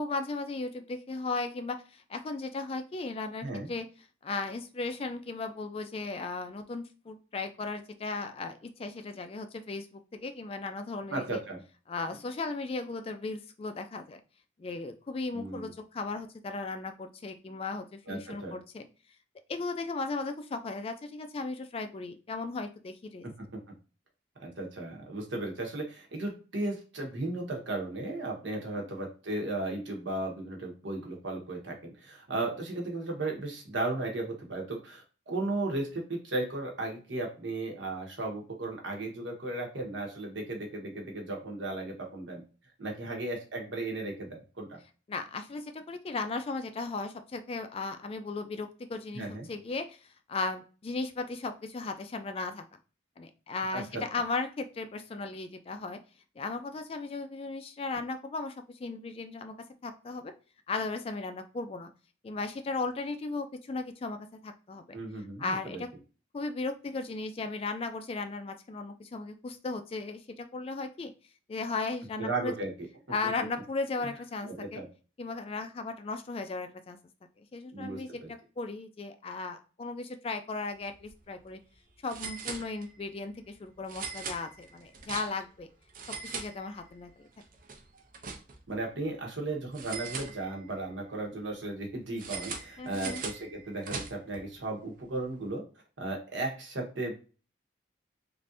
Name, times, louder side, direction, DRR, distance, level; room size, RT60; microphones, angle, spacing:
voice 1, 0.0-3.9 4.2-11.4 11.9-14.2 14.6-18.9 19.5-23.3 45.1-52.7 53.2-56.0 56.4-59.5 59.8-60.3 60.7-61.9 62.2-65.0 65.4-65.9 66.3-71.1 71.5-72.5 73.1-74.8 75.2-77.0 77.5-81.6 82.0-85.7 86.2-87.3 92.8-93.2, left 3 dB, 30° left, 8 dB, 0.3 m, -36 dB
voice 2, 11.1-11.6 15.3-15.7 18.1-18.6 23.2-23.6 24.4-42.4 42.8-44.8 49.1-49.5 53.7-54.0 64.9-65.8 72.2-72.7 74.4-74.9 77.7-78.3 88.7-95.6 96.0-97.2, right 2 dB, 80° right, 1 dB, 1.0 m, -35 dB
sound 1, 80.9-81.1 81.4-81.5 82.1-83.1 83.9-85.6 85.9-87.1 87.4-88.8 89.7-90.9 92.2-94.4, right 5 dB, 45° right, 0.5 m, -41 dB
3.3 x 2.5 x 2.5 m, 0.35 s
head